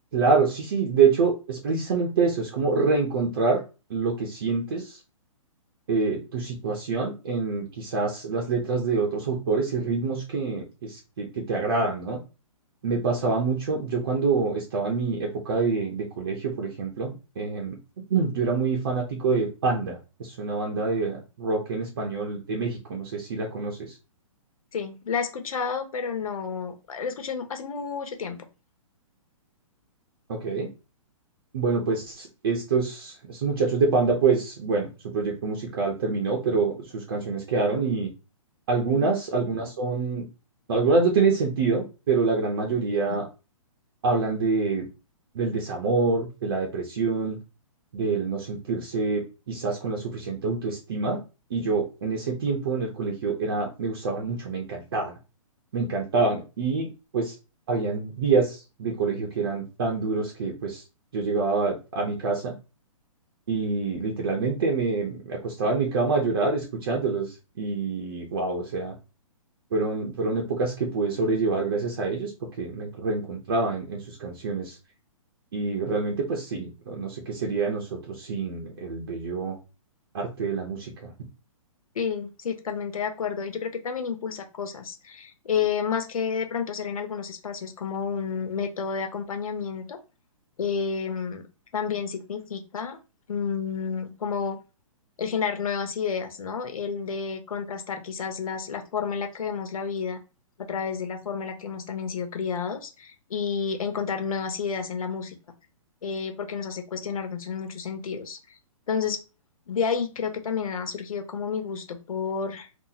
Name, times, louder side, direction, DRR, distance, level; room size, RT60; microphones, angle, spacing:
voice 1, 0.1-3.6 3.9-5.0 5.9-12.2 12.8-17.8 18.1-24.0 30.3-30.7 31.5-38.1 38.7-40.2 40.7-43.3 44.0-44.9 45.3-47.4 47.9-49.2 49.5-51.2 51.5-55.2 55.7-56.9 57.1-57.3 57.7-60.8 61.1-62.5 63.5-68.9 69.7-72.3 72.6-74.8 75.5-79.6 80.1-81.1, right 4 dB, 45° right, -1 dB, 0.7 m, -26 dB
voice 2, 24.7-28.5 38.9-39.1 43.1-43.2 81.9-90.0 90.6-91.5 91.7-93.0 93.3-94.6 95.2-100.2 100.6-105.4 106.0-108.4 108.9-109.2 109.7-112.7, left 6 dB, 85° left, 6 dB, 0.9 m, -30 dB
2.8 x 2.1 x 3.9 m, 0.31 s
hypercardioid pair, 170°, 18 cm